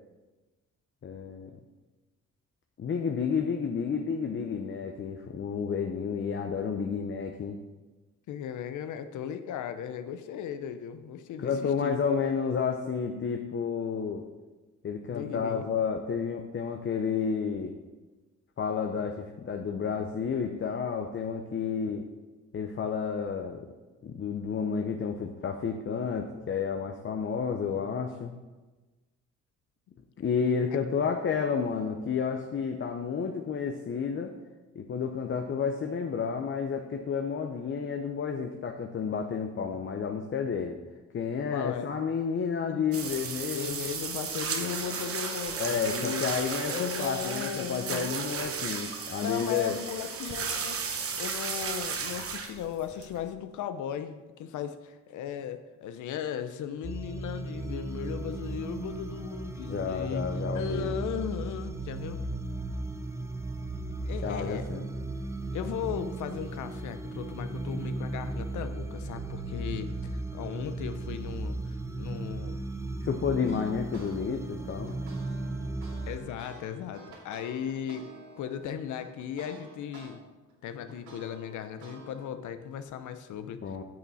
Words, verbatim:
Bigi bigi bigi bigi bigi bigi Meki fumo velhinho e adoram Big Mac. Big Mac, né? Eu tô ligado, eu gostei, doido. Gostei desse Cantou mais ou estilo. menos assim, tipo. Ele Big Big. cantava. Teve, um- tem uma que ele fala das dificuldades do Brasil e tal. Tem uma que ele fala do- de uma mãe que tem um filho traficante, que aí é a mais famosa, eu acho. E ele cantou aquela, mano, que eu acho que tá muito conhecida. E quando eu cantar, tu vai se lembrar, mas é porque tu é modinha e é do boyzinho que tá cantando, batendo palma, mas a música é dele. Quem é Qual essa é? menina de vermelho? Vermelho passou de rumo todo mundo. É, só que aí não é essa parte, né? Essa parte é do molequinho. A Não, dele mas é do é. molequinho eu não, não assisti não, eu assisti mais o do cowboy, que ele faz, é, assim, "É, essa menina de vermelho passou de rumo todo mundo quis Já, já, ver. já ouvi. Ah, já viu? É, Já, já é, é. sei. Eu vou fazer um café aqui pra eu tomar, que eu tô meio com a garganta rouca, sabe? Porque ontem eu fui no, no... Chupou demais, né? Pirulito e tal. Exato, exato. Aí, quando eu terminar aqui, a gente terminar de cuidar da minha garganta, a gente pode voltar e conversar mais sobre. Bom.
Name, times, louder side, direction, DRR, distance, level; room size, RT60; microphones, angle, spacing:
voice 1, 1.0-1.6 2.8-7.6 11.4-14.2 14.8-17.7 18.6-22.0 22.5-23.7 24.0-28.3 30.2-34.3 34.7-40.7 41.1-43.8 45.6-49.8 59.7-60.9 64.2-64.8 73.0-74.9 83.6-83.8, left 6 dB, 40° left, 4 dB, 0.7 m, -31 dB
voice 2, 8.3-11.5 11.8-12.0 15.1-15.7 30.7-30.8 41.5-41.9 42.7-43.2 43.5-46.3 46.7-48.2 49.2-50.8 51.2-60.2 60.5-62.2 64.1-64.7 65.5-72.6 76.1-78.0 78.4-80.2 80.6-83.6, left 9 dB, 75° left, 10 dB, 0.7 m, -37 dB
sound 1, 42.9-53.3, right 5 dB, 50° right, 1.0 m, -34 dB
sound 2, 56.8-76.2, right 2 dB, 10° right, 0.6 m, -36 dB
sound 3, 73.5-74.1 74.5-80.1 80.5-82.3, right 3 dB, 70° right, 2.4 m, -50 dB
9.0 x 6.1 x 4.1 m, 1.2 s
cardioid pair, 90°, 30 cm